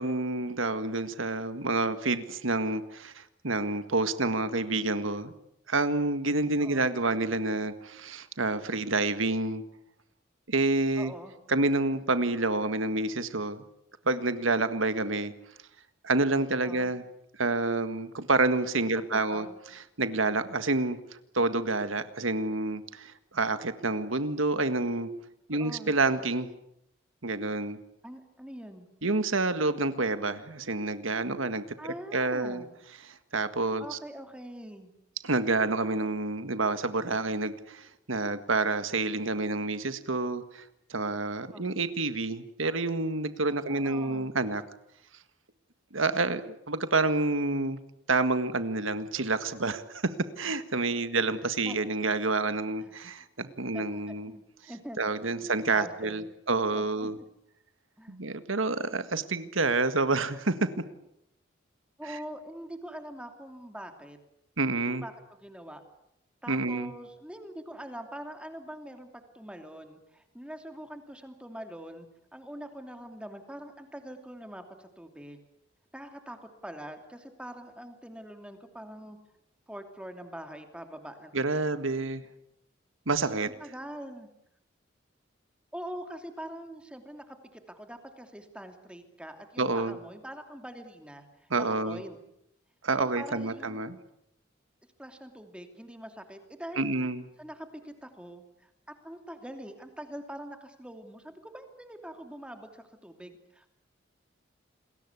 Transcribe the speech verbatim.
Ang tawag dun sa mga feeds ng ng post ng mga kaibigan ko, ang ganun din ang Oo. ginagawa nila na, ah, free diving. Eh, Oo. kami ng pamilya ko, kami ng misis ko, kapag naglalakbay kami, ano lang Oo. talaga, um, kumpara nung single pa Saglit ako, lang. naglala as in todo gala, as in aakyat ng bundo ay ng yung Oo. spelunking, gano'n. Ano ano yun? Yung sa loob ng kuweba, as in nag-aano ka, nagte-trek ka, Ah. tapos Okey, okey. nag-aano kami nung halimbawa sa Boracay nag nag-parasailing kami ng misis ko, tsaka yung Oo. A-T-V. Pero yung nagkaroon na kami ng Oo. anak, ah, ah, kumbaga parang tamang ano na lang, chillax ba, sa may dalampasigan yung gagawa ka ng ng ng tawag dun, Castle. sandcastle, oo. Pero astig ka, ah, sobra. Oo, hindi ko alam, ah, kung bakit, kung bakit Mm. ko ginawa. Tapos Mm. hindi ko alam, parang ano bang meron 'pag tumalon. Nung nasubukan ko siyang tumalon, ang una ko naramdaman parang ang tagal ko lumapat sa tubig. Nakakatakot pala kasi parang ang tinalunan ko parang fourth floor ng bahay pababa ng tubig. Grabe, Ang masakit? tagal. Oo, kasi parang siyempre nakapikit ako, dapat kasi stand straight ka at yung paa mo Oo. yung para kang balerina, Oo. naka-point. Ah, So, okey, para tama, yung tama. splash ng tubig hindi masakit. Eh, dahil sa Mm. nakapikit ako at ang tagal, eh, ang tagal parang naka-slow mo, sabi ko, "Ba't hindi pa ako bumabagsak sa tubig?"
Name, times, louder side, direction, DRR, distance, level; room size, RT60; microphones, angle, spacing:
voice 1, 0.0-5.3 5.7-9.6 10.5-11.1 11.5-13.6 14.1-15.3 16.0-17.0 17.4-19.5 19.7-21.0 21.3-25.1 25.5-26.5 27.2-27.8 29.0-31.6 32.1-32.6 33.3-34.0 35.2-40.6 40.9-44.6 45.9-47.8 48.1-50.0 50.4-54.3 55.0-57.2 58.1-60.7 62.1-62.2 64.6-65.0 66.5-66.9 81.3-82.2 83.1-83.5 89.6-90.0 91.5-92.0 92.8-94.0 96.8-97.2, right 3 dB, 85° right, 11 dB, 1.7 m, -28 dB
voice 2, 6.6-6.9 11.0-11.3 16.6-16.9 19.0-19.6 25.5-26.0 28.0-28.9 31.8-32.7 33.8-34.9 41.5-41.7 43.7-44.3 51.6-51.8 52.8-52.9 53.4-55.0 55.3-56.3 56.7-57.3 58.0-58.2 62.0-64.2 64.9-65.8 66.4-72.1 72.3-75.4 75.9-79.2 79.7-81.6 83.3-84.3 85.7-92.2 93.0-93.8 95.0-96.9 97.4-98.7 99.0-103.6, equal, 5° right, 6 dB, 2.8 m, -44 dB
28.5 x 21.5 x 8.3 m, 0.78 s
head